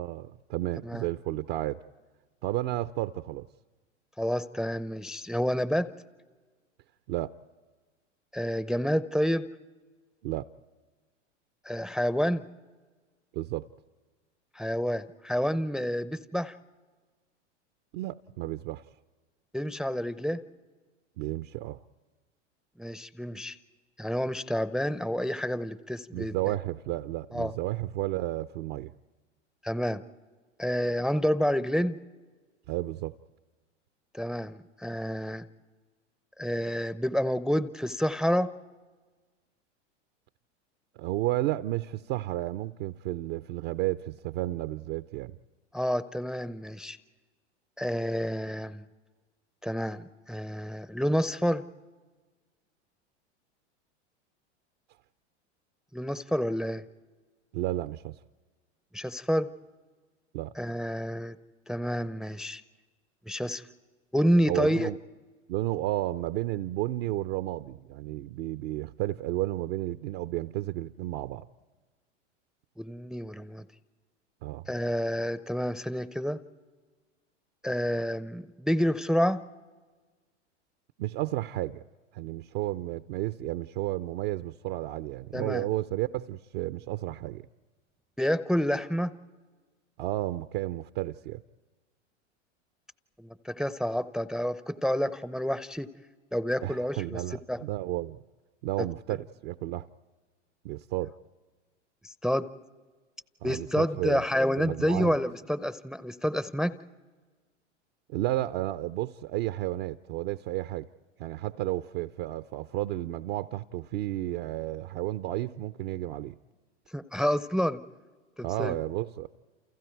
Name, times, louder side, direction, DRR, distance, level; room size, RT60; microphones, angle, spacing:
voice 1, 0.0-1.8 2.4-3.5 7.1-7.4 10.2-10.5 13.3-13.7 17.9-18.8 21.2-21.8 26.1-28.9 32.7-33.1 41.0-45.4 57.5-58.2 60.3-60.5 64.5-65.0 65.5-71.5 74.4-74.6 81.0-81.8 82.1-87.5 90.0-91.4 96.6-98.2 98.6-99.9 100.6-101.1 103.4-104.2 104.6-105.2 108.1-110.9 111.2-116.4 118.4-119.3, right 16 dB, 55° right, 11 dB, 0.7 m, -32 dB
voice 2, 4.2-5.9 8.3-9.5 11.6-12.4 14.6-16.6 19.5-20.4 22.8-23.6 24.0-26.4 27.3-27.5 29.6-30.0 30.6-32.0 34.1-35.5 36.4-38.5 45.7-47.0 47.8-48.8 49.6-51.6 55.9-56.8 58.9-59.5 60.6-61.4 61.7-62.6 63.3-63.6 64.1-64.9 72.8-73.6 74.7-76.4 77.6-79.4 85.3-85.6 88.2-89.1 93.2-95.9 96.3-97.2 97.5-97.6 98.8-98.9 102.0-102.5 103.4-106.8 116.9-117.8 118.4-118.7, equal, ahead, 14 dB, 0.6 m, -29 dB
29.5 x 28.5 x 4.6 m, 1.4 s
hypercardioid pair, 95°, 36 cm